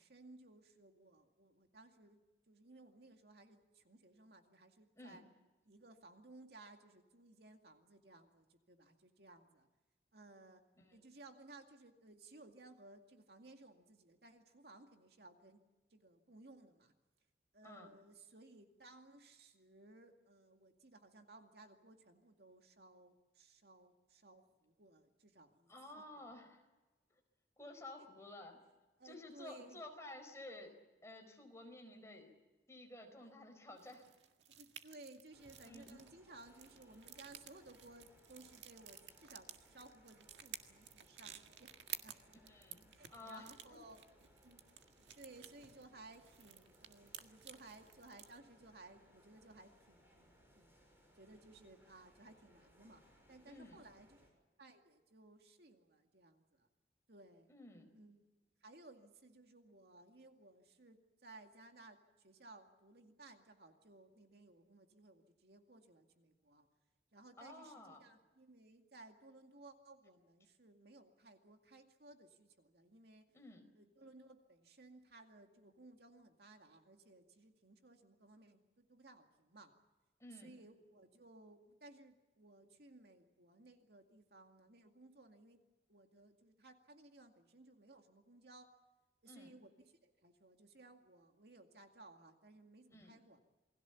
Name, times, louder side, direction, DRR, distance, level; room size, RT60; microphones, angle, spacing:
voice 1, 0.0-2.2 2.5-5.2 5.6-9.7 10.1-10.6 10.9-15.6 15.9-16.9 17.5-26.0 28.0-28.1 29.0-29.8 34.6-41.7 42.0-42.1 42.9-44.0 44.4-44.6 44.9-50.8 51.2-54.3 54.6-56.7 57.1-57.5 57.9-66.7 67.1-73.2 73.8-79.7 80.3-85.6 85.9-88.7 89.2-93.4, right 2 dB, 65° right, 4 dB, 2.2 m, -60 dB
voice 2, 25.7-26.6 27.1-27.2 27.6-28.6 29.0-32.3 32.7-34.1 35.6-36.0 42.5-43.5 53.4-53.8 57.5-57.9 67.4-68.0 73.3-73.6 80.2-80.5 89.3-89.5 92.9-93.1, left 2 dB, 15° left, 3 dB, 4.6 m, -53 dB
sound 1, 33.8-48.4, right 10 dB, 90° right, 1.8 m, -54 dB
sound 2, 35.3-54.3, equal, 15° right, 6.5 m, -68 dB
28.5 x 20.5 x 7.1 m, 1.1 s
head